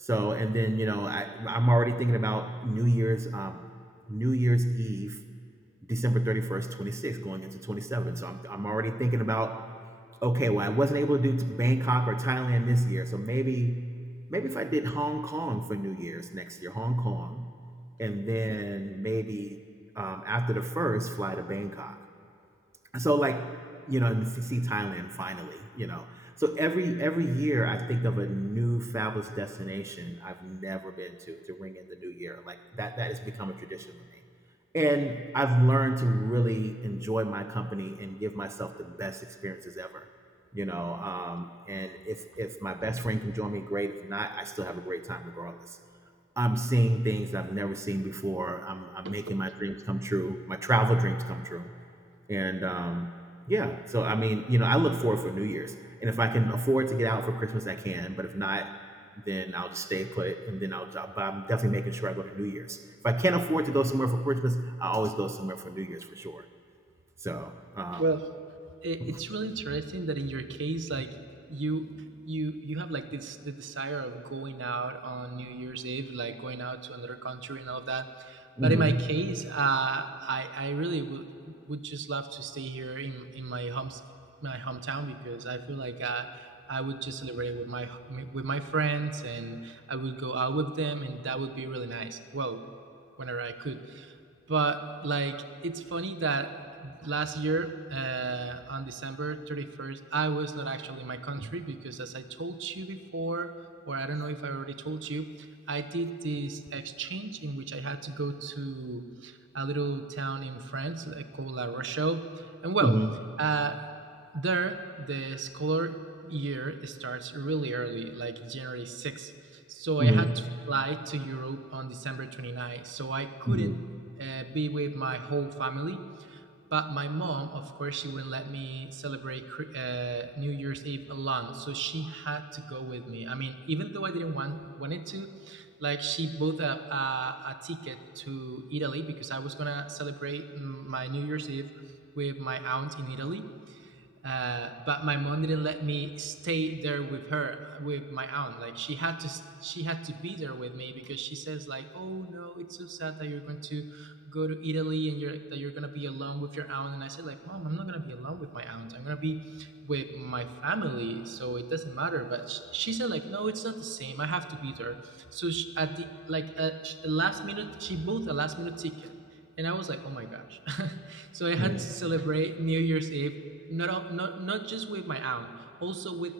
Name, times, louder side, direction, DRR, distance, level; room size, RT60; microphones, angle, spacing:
voice 1, 0.0-3.7 4.1-5.2 5.9-9.7 10.2-14.0 14.3-17.6 18.0-19.6 20.0-22.1 22.9-23.6 23.9-34.2 34.7-40.1 40.5-45.8 46.4-51.7 52.3-53.2 53.5-55.7 56.0-58.8 59.3-66.5 67.2-68.0 69.0-69.2 78.6-79.1 97.0-97.1 112.8-113.1 120.0-120.3 123.5-123.8 171.6-171.8, right 1 dB, 15° right, 9 dB, 0.6 m, -29 dB
voice 2, 49.0-49.4 67.9-68.3 68.8-71.2 71.5-81.3 81.7-84.0 84.4-92.6 93.2-94.1 94.5-96.5 96.8-113.0 113.4-113.8 114.3-120.3 120.7-123.8 124.2-126.4 126.7-141.7 142.1-143.9 144.2-169.1 169.6-173.4 173.7-176.3, right 3 dB, 65° right, 10 dB, 1.1 m, -33 dB
23.5 x 18.5 x 8.0 m, 2.6 s
head